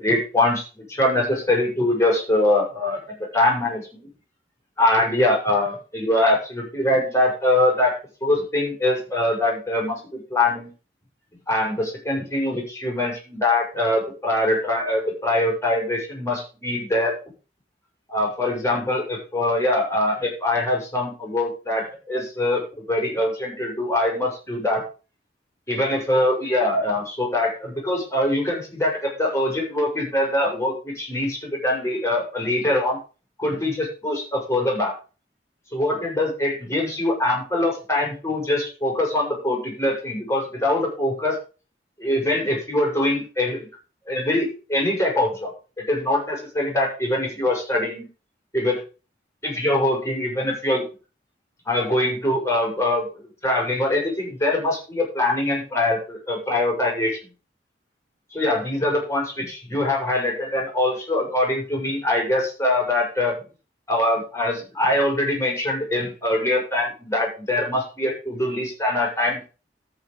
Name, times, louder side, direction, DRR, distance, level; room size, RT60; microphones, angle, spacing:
voice 1, 0.0-4.1 4.8-10.7 11.5-17.2 18.1-24.8 25.7-33.0 33.4-34.9 35.7-41.4 42.0-43.7 44.1-48.1 48.5-48.8 49.4-50.8 51.6-57.3 58.3-63.3 63.9-69.5, left 1 dB, 15° left, -2 dB, 6.8 m, -23 dB
14.0 x 6.6 x 5.4 m, 0.34 s
head